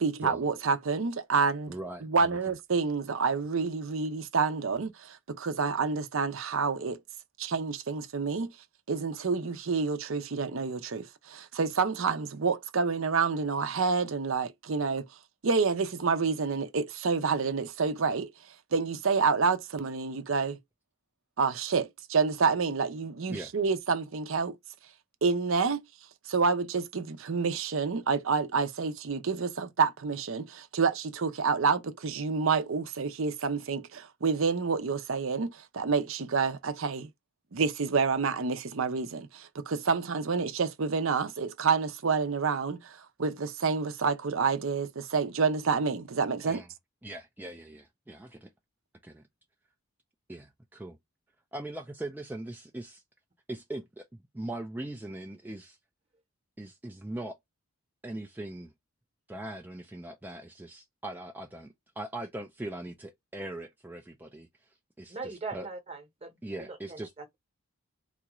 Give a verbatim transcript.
speak out Sure. what's happened. And Right. one of the things that I really, really stand on, because I understand how it's changed things for me, is until you hear your truth, you don't know your truth. So sometimes what's going around in our head and like, you know, yeah, yeah, this is my reason and it- it's so valid and it's so great. Then you say it out loud to someone and you go, oh shit. Do you understand what I mean? Like you you Yeah. hear something else in there. So I would just give you permission. I, I I say to you, give yourself that permission to actually talk it out loud, because you might also hear something within what you're saying that makes you go, okay, this is where I'm at and this is my reason. Because sometimes when it's just within us, it's kind of swirling around with the same recycled ideas, the same. Do you understand what I mean? Does that make Mm. sense? Yeah, yeah, yeah, yeah. Yeah, I get it. I get it. Yeah, cool. I mean, like I said, listen, this is it's it my reasoning is is is not anything bad or anything like that. It's just I I, I don't I, I don't feel I need to air it for everybody. It's No, you just don't. per No, no. The- You're yeah, not it's saying just that.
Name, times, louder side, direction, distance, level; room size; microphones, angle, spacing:
voice 1, 0.0-1.8 2.0-7.0 7.4-8.5 8.9-15.1 15.4-18.3 18.7-20.6 21.4-24.6 25.2-25.8 26.3-37.1 37.5-46.6, right 5 dB, 65° right, 0.6 m, -28 dB
voice 2, 1.7-2.4 23.3-23.5 46.4-46.7 47.0-48.5 49.0-49.2 50.3-51.0 51.5-53.0 53.5-54.1 54.3-55.8 56.6-57.4 58.0-58.7 59.3-64.5 65.0-65.7 66.4-67.1, right 1 dB, 10° right, 0.3 m, -40 dB
voice 3, 65.1-67.4, right 3 dB, 25° right, 1.0 m, -41 dB
4.0 x 2.4 x 3.0 m
head